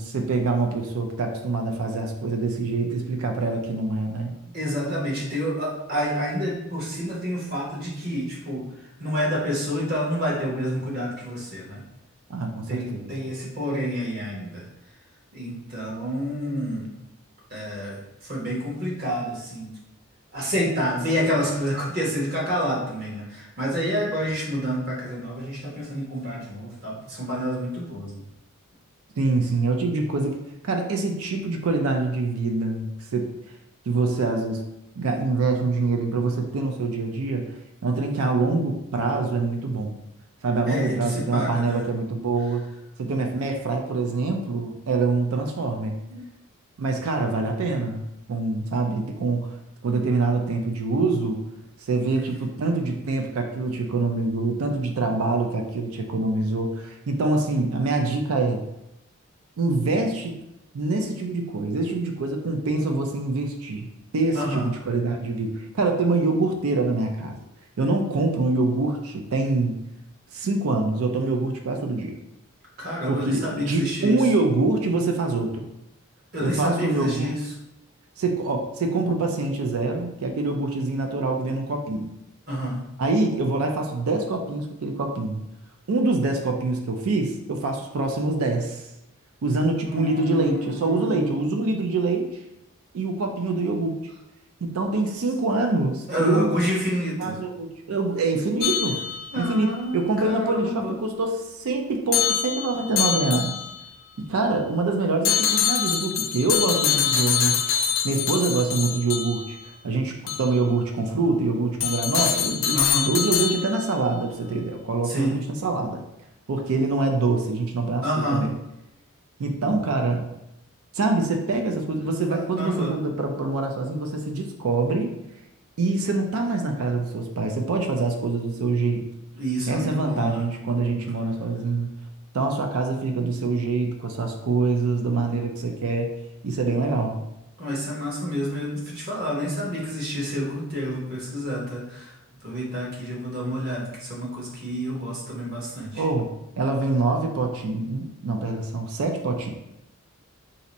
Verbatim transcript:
você pegar uma pessoa que está acostumada a fazer as coisas desse jeito e explicar para ela que não é, né? Exatamente. Tem, o- a- a- ainda por cima tem o fato de que, tipo, não é da pessoa, então ela não vai ter o mesmo cuidado que você, né? Ah, com Tem, certeza. tem esse porém aí ainda. Então, é, foi bem complicado, assim, aceitar, ver aquelas coisas acontecendo e ficar calado também, né? Mas aí agora a gente mudando pra casa nova, a gente tá pensando em comprar de novo e tal. São panelas muito boas, né? Sim, sim, é o tipo de coisa que. Cara, esse tipo de qualidade de vida que você, que você às vezes ga- investe um dinheiro para você ter no seu dia a dia, é um trem que a longo prazo é muito bom. Sabe, a longo É, ele prazo você se tem uma paga, panela que é né? muito boa. Você tem uma airfryer, por exemplo, ela é um transformer. Mas, cara, vale a pena. Com, sabe, com, com determinado tempo de uso, você vê, tipo, tanto de tempo que aquilo te economizou, tanto de trabalho que aquilo te economizou. Então, assim, a minha dica é investe nesse tipo de coisa. Esse tipo de coisa compensa você investir. Ter esse tipo de Aham. qualidade de vida. Cara, eu tenho uma iogurteira na minha casa. Eu não compro um iogurte tem cinco anos. Eu tomo iogurte quase todo dia. Caramba, eu nem Porque sabia que de existia um isso. iogurte você faz outro. Eu Eu nem faço sabia um que existia iogurte. isso. Você, ó, você compra o paciente zero, que é aquele iogurtezinho natural que vem num copinho. Aham. Aí eu vou lá e faço dez copinhos com aquele copinho. Um dos dez copinhos que eu fiz, eu faço os próximos dez usando tipo um litro de leite. Eu só uso leite, eu uso um litro de leite e o copinho do iogurte. Então tem cinco anos É que o eu iogurte infinito. faço iogurte. Eu- é infinito, é infinito. Ah, Eu comprei na Polishop, caramba. custou cento e pouco, cento e noventa e nove reais. E cara, uma das melhores experiências da vida, porque eu gosto muito de iogurte. Minha esposa gosta muito de iogurte. A gente toma iogurte com fruta, iogurte com granola. Eu uso Aham. iogurte até na salada, pra você ter ideia. Eu coloco iogurte na Sim. salada. Porque ele não é doce, a gente não põe açúcar nele. Aham. Então, cara, sabe, você pega essas coisas, você vai, quando você Aham. muda para morar sozinho, você se descobre e você não tá mais na casa dos seus pais. Você pode fazer as coisas do seu jeito. Isso é Essa é a muito bom, vantagem né? de quando a gente mora sozinho. Então a sua casa fica do seu jeito, com as suas coisas, da maneira que você quer. Isso é bem legal. Mas isso é massa mesmo. Eu vou te falar, eu nem sabia que existia esse roteiro, vou pesquisar, tá? Aproveitar aqui e já vou dar uma olhada, que isso é uma coisa que eu gosto também bastante. Ou ela vem nove potinhos. Não, perdão, são sete potinhos.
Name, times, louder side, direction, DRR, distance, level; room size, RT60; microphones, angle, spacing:
voice 1, 0.0-4.3 12.3-13.1 29.2-30.4 30.6-33.3 33.9-34.6 35.0-37.5 37.8-40.0 40.4-42.6 43.0-45.9 46.8-48.0 48.3-49.5 49.8-51.4 51.8-58.6 59.6-60.3 60.7-67.4 67.8-69.8 70.3-72.2 73.1-75.7 76.4-77.3 78.2-82.1 83.0-85.4 85.9-88.9 89.4-92.3 92.9-94.0 94.6-96.6 97.2-99.0 99.4-103.5 104.3-107.8 108.0-109.6 109.8-112.8 113.1-116.0 116.5-118.0 118.3-118.5 119.4-120.2 120.9-125.1 125.8-129.0 129.7-131.9 132.3-136.1 136.4-137.2 145.9-146.3 146.6-149.5, right 3 dB, 80° right, 3 dB, 0.4 m, -25 dB
voice 2, 4.4-8.6 9.0-11.8 12.7-14.6 15.3-16.9 17.5-19.7 20.3-28.2 40.7-41.9 46.1-46.2 64.3-64.7 72.8-74.2 76.3-77.5 82.5-82.8 89.8-91.4 96.1-97.3 99.3-100.9 112.7-113.2 115.0-115.4 118.0-118.5 122.6-122.9 128.5-128.8 129.3-130.4 137.6-142.1 142.4-146.1, equal, 45° right, -4 dB, 1.0 m, -28 dB
sound 1, 98.6-99.5 102.1-103.9 105.2-109.6 110.3-110.5 111.8-113.9, left 8 dB, 60° left, 0.4 m, -24 dB
2.7 x 2.5 x 4.0 m, 0.86 s
head